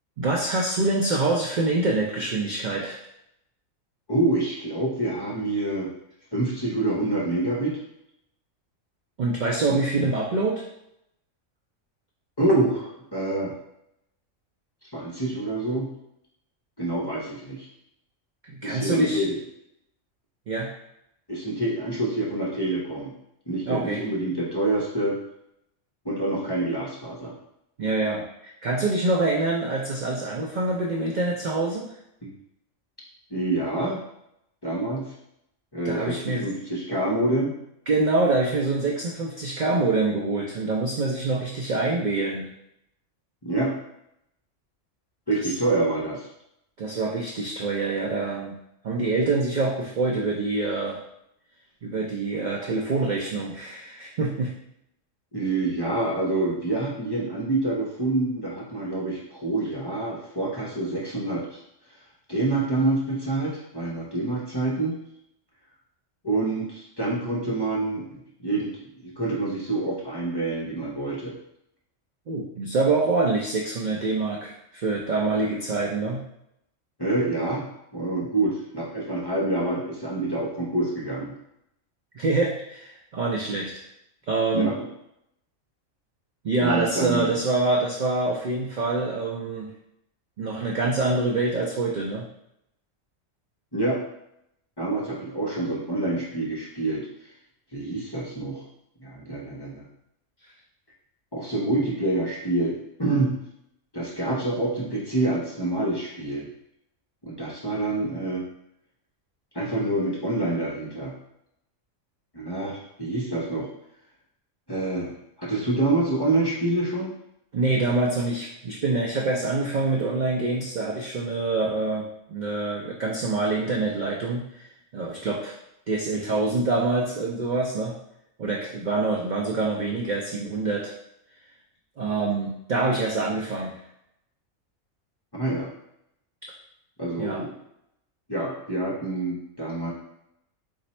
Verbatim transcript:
Was hast du denn zu Hause für eine Internetgeschwindigkeit? Oh, ich glaube, wir haben hier fünfzig oder hundert Megabit. Und weißt du auch, wie viel im Upload? Oh, äh, zwanzig oder so. Genau weiß ich nicht. Ist Kannst hier du so ein Tele dich ja, ist ein Te Anschluss hier von der Telekom. Nicht der nicht okay. unbedingt der teuerste und auch noch keine Glasfaser. Ja, ja. Kannst du dich noch erinnern, als das alles angefangen hat mit dem Internet zu Hause? Ja, damals, äh, Da habe ich mir sechsundfünfzig K-Modem. genau, da habe ich mir so ein sechsundfünfzig K Modem geholt und da muss man sich noch richtig einwählen. Ja, richtig Das, teuer war das. das war richtig teuer, ja. Da haben die Eltern sich auch gefreut über die, äh, über die äh, Telefonrechnung. Äh, Ja, also wir hatten hier einen Anbieter gefunden, da hat man, glaube ich, pro Jahr Vorkasse sechshundert D-Mark damals bezahlt, war ja noch D-Mark-Zeiten. Und dann konnte man jeden, konnte man sich so oft einwählen, wie man wollte. Oh, ist aber auch ordentlich, sechshundert D-Mark für damalige Zeiten, ne? Äh, ja, äh, gut, nach etwa einem halben Jahr ist der Anbieter auf Konkurs gegangen. Auch nicht schlecht. Ja, Ähm, ja, ja, das, äh, dann, das war, das war auf jeden Fall ähm, noch eine ganz andere Welt als heute, ne? ja, damals habe ich auch schon so ein Online-Spiel gespielt. Wie hieß das noch? Ja, ja, ja, ja, ja. Auch so ein Multiplayer-Spiel. Das gab es auch auf dem P C als normales Spiel. Und das war dann äh, einfach nur mit Online dahinter. Ja, wie hieß das noch? Äh, hattest du damals so Online-Spiele schon? Nee, damals noch nicht. Ich bin, ich habe erst angefangen mit Online-Games, da hatte ich schon eine, äh, eine ganz normale Internetleitung. Ja, ich glaube, D S L tausend damals, irgend sowas, ne? Oder waren, noch, waren sogar noch weniger, siebenhundert. Ähm, da habe ich erst angefangen. Ah ja, Ja. also ja, wir hatten damals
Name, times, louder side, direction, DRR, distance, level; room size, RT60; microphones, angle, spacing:
voice 1, 0.2-3.0 9.2-10.6 18.4-19.2 20.5-20.7 23.7-24.0 27.8-28.2 28.6-31.9 35.8-36.5 37.9-42.5 46.8-48.6 48.8-51.0 51.8-54.5 72.3-76.2 82.2-83.8 84.2-84.7 86.4-89.7 90.4-92.3 117.5-124.6 124.9-125.5 125.9-127.9 128.4-130.9 132.0-133.7 137.2-137.4, right 3 dB, 65° right, -1 dB, 0.4 m, -25 dB
voice 2, 4.1-5.9 6.3-7.8 9.7-9.8 12.4-13.5 14.9-15.9 16.8-17.7 18.6-19.4 21.3-23.1 23.5-25.2 26.0-27.3 32.2-32.3 33.3-34.0 34.6-35.1 35.7-37.5 43.4-43.8 45.3-46.3 55.3-61.6 62.3-65.0 66.2-68.7 69.0-71.3 77.0-81.3 84.5-84.9 86.6-87.3 93.7-94.0 94.8-97.1 97.7-98.6 99.0-99.9 101.3-103.4 103.9-106.5 107.2-108.4 109.5-111.2 112.3-113.7 114.7-115.1 115.4-117.1 135.3-135.7 137.0-137.5 138.3-139.9, right 2 dB, 25° left, -6 dB, 0.6 m, -27 dB
4.0 x 2.6 x 4.2 m, 0.79 s
omnidirectional pair, 1.4 m